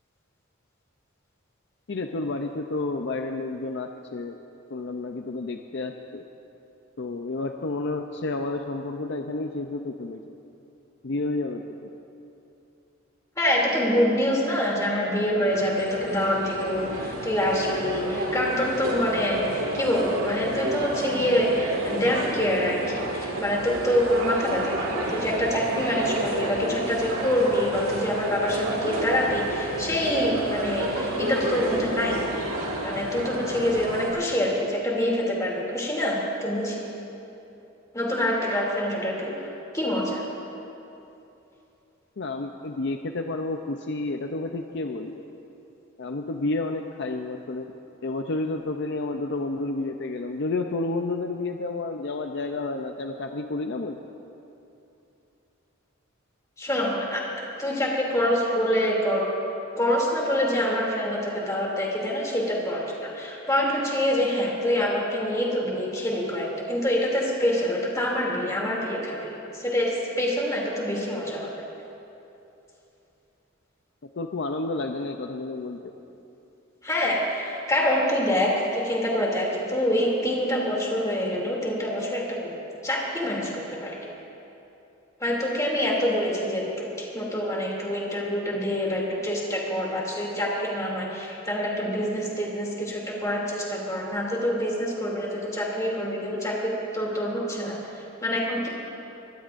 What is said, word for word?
কিরে, তোর বাড়িতে তো বাইরের লোকজন আসছে, শুনলাম নাকি তোকে দেখতে আসছে। তো এবার তো মনে হচ্ছে আমাদের সম্পর্কটা এখানেই শেষ হতে চলেছে। বিয়ে হয়ে যাবে তো তোর? হ্যাঁ, এটা তো গুড নিউজ না যে আমার বিয়ে হয়ে যাবে, তোকে দাওয়াত দিব, তুই আসবি। কারণ তোর তো মানে কি বলবো, মানে তুই তো হচ্ছে গিয়ে ডেফ কেয়ার আর কি। মানে তোর তো কোনো মাথা ব্যথা নেই। তুই যে একটা চাকরি ম্যানেজ করবি বা কিছু একটা যে করবি বা তুই যে আমার বাবার সামনে গিয়ে দাঁড়াবি, সেই মানে এটা তো তোর মধ্যে নাই। মানে তুই তো হচ্ছে গিয়ে যে মানে খুশি আর কি, যে একটা বিয়ে খেতে পারবি, খুশি না? তো বুঝি নতুন আরেকটা গার্লফ্রেন্ড জোটার কি মজা। না, আমি বিয়ে খেতে পারবো খুশি, এটা তোকে ঠিক কে বলছে? আমি তো বিয়ে অনেক খাই আসলে। এবছরই তো তোকে নিয়ে আমার দুটো বন্ধুর বিয়েতে গেলাম, যদিও তোর বন্ধুদের বিয়েতে আমার যাওয়ার জায়গা হয় না, কেন চাকরি করি না বলে? শোন, আ- তুই চাকরি করস বলে কর- করস না বলে যে আমার ফ্রেন্ড তোকে দাওয়াত দেয় কি দেয় না সেটা পয়েন্ট না। পয়েন্ট হচ্ছে গিয়ে যে হ্যাঁ, তুই আমাকে নিয়ে তো বিয়ে খেলি কয়েকটা, কিন্তু এটা তো স্পেশাল, এটা তো আমার বিয়ে, আমার বিয়ে খাবি। সেটা স্পেশাল না, এটা তো বেশি মজা হবে। তোর খুব আনন্দ লাগছে না এই কথাগুলো বলতে? হ্যাঁ, কারণ তুই দেখ, তুই চিন্তা করে দেখ, তুই এই তিনটা বছর হয়ে গেল, তিনটা বছর একটা চাকরি ম্যানেজ করতে পারি। মানে তোকে আমি এত বলেছি যে ঠিক মতো মানে একটু ইন্টারভিউটা দিয়ে বা একটু চেষ্টা কর, বা যদি চাকরি না হয় তাহলে একটা বিজনেস টিজনেস কিছু একটা করার চেষ্টা কর। না তো তোর বিজনেস করবি না, তুই তো চাকরি করবি, কিন্তু চাকরি তো তোর হচ্ছে না। মানে এখন কি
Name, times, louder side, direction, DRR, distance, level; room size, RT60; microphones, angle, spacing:
voice 1, 1.9-4.4 4.7-6.2 7.0-10.3 11.0-11.9 42.2-45.2 46.0-47.7 48.0-54.0 74.1-75.9, left 2 dB, 55° left, 5 dB, 0.5 m, -30 dB
voice 2, 13.4-24.7 25.1-32.2 32.8-36.8 37.9-39.5 39.7-40.2 56.6-57.2 57.6-59.2 59.8-71.7 76.8-82.5 82.8-84.1 85.2-98.7, equal, 15° left, -3 dB, 2.7 m, -26 dB
sound 1, 15.3-34.1, right 1 dB, 80° right, 2.0 m, -31 dB
24.0 x 17.0 x 2.6 m, 2.9 s
head